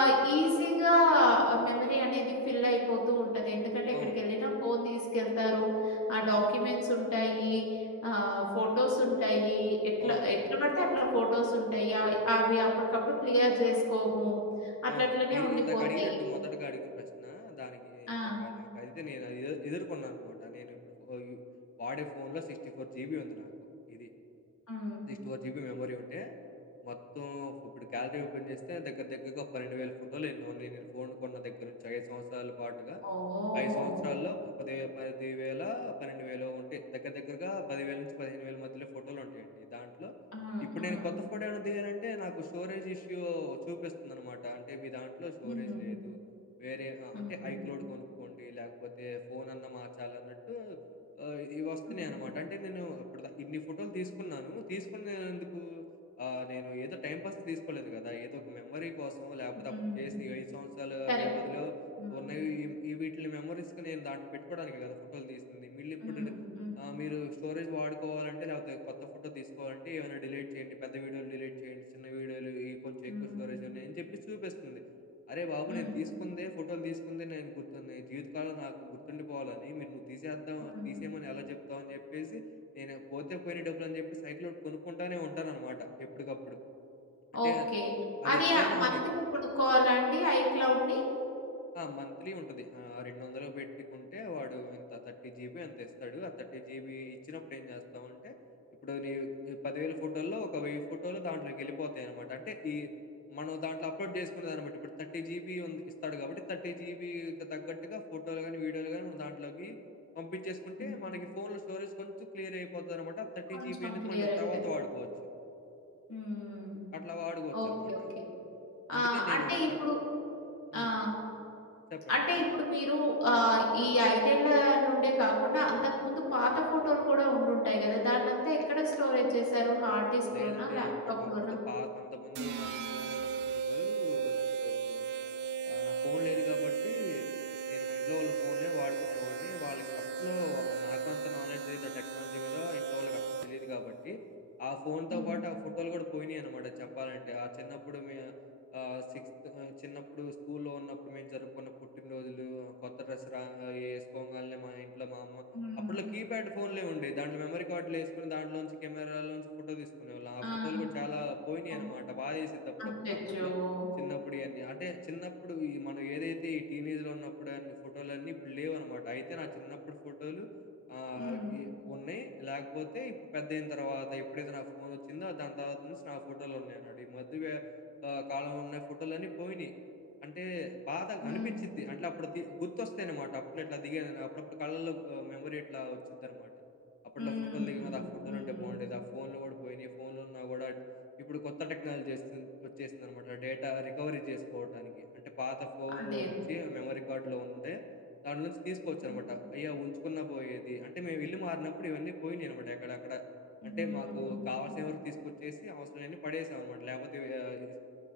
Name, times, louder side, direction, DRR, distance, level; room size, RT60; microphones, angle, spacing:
voice 1, 0.0-16.2 18.1-18.4 24.7-25.1 33.0-34.1 40.3-41.1 45.4-45.9 47.1-47.6 59.7-60.2 61.1-61.3 62.0-62.2 66.0-66.7 73.1-73.5 75.7-76.0 80.7-81.1 87.3-87.9 88.2-91.0 110.8-111.0 113.5-114.6 116.1-116.9 117.5-118.0 118.9-120.0 120.7-121.1 122.1-131.6 145.1-145.4 155.5-156.0 160.4-160.9 161.7-161.9 162.8-163.9 171.2-171.6 181.2-181.7 187.2-188.0 188.3-188.8 196.0-196.3 199.0-199.1 203.6-204.7, left 1 dB, 75° left, -1 dB, 1.5 m, -30 dB
voice 2, 3.9-4.2 10.0-10.3 14.8-21.4 21.8-23.5 23.9-24.1 25.1-26.4 26.8-33.0 33.5-40.2 40.6-46.2 46.6-50.8 51.2-55.9 56.2-61.7 62.1-66.3 66.8-74.8 75.3-82.4 82.7-86.6 87.4-87.7 88.2-89.0 91.7-98.4 98.8-102.9 103.3-109.8 110.2-115.1 116.9-118.1 118.9-119.8 120.7-120.9 121.9-122.1 130.3-135.1 135.7-137.3 137.7-144.2 144.6-148.3 148.7-155.5 155.8-163.5 164.0-170.5 170.9-177.6 178.0-179.7 180.2-186.5 187.1-190.8 191.2-197.8 198.2-203.2 203.6-207.8, left 3 dB, 40° left, 8 dB, 0.4 m, -40 dB
sound 1, 132.4-143.7, right 6 dB, 50° right, 0.3 m, -35 dB
14.0 x 4.6 x 3.5 m, 2.9 s
head